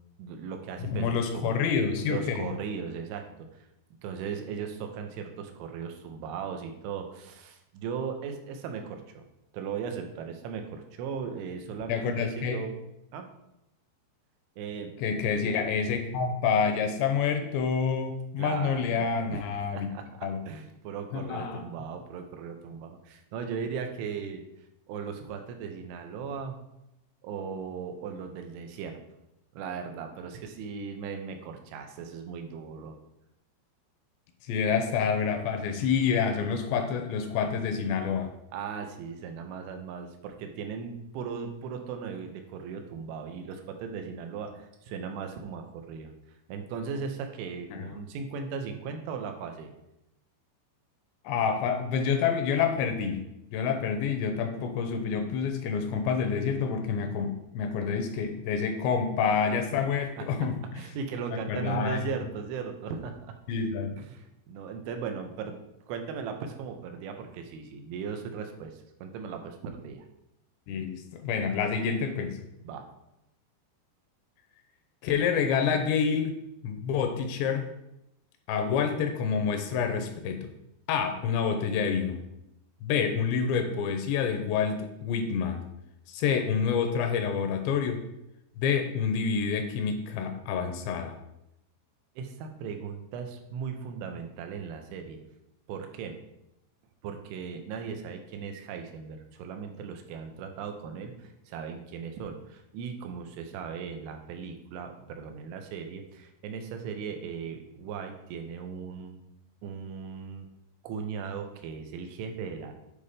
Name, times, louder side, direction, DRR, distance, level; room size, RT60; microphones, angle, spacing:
voice 1, 0.2-1.5 2.1-3.7 4.0-9.3 9.5-12.7 13.1-13.3 14.6-14.9 18.4-19.4 19.7-24.4 24.9-26.6 27.2-29.0 29.5-33.0 38.5-46.1 46.5-49.7 60.2-60.3 60.7-63.4 64.0-65.6 65.9-70.1 72.6-72.9 92.2-95.2 95.7-96.2 97.0-109.2 109.6-110.5 110.8-112.7, right 6 dB, 90° right, 5 dB, 3.3 m, -37 dB
voice 2, 0.9-2.5 11.9-12.6 15.0-19.9 20.2-20.4 21.1-21.6 34.5-38.3 47.7-47.9 51.2-53.3 53.5-60.8 61.5-62.2 63.5-64.0 70.7-72.4 75.0-76.3 76.6-77.7 78.5-80.5 80.9-82.2 82.8-85.7 86.1-88.0 88.6-91.2, left 6 dB, 80° left, 6 dB, 2.8 m, -28 dB
8.9 x 4.1 x 5.0 m, 0.86 s
omnidirectional pair, 5.3 m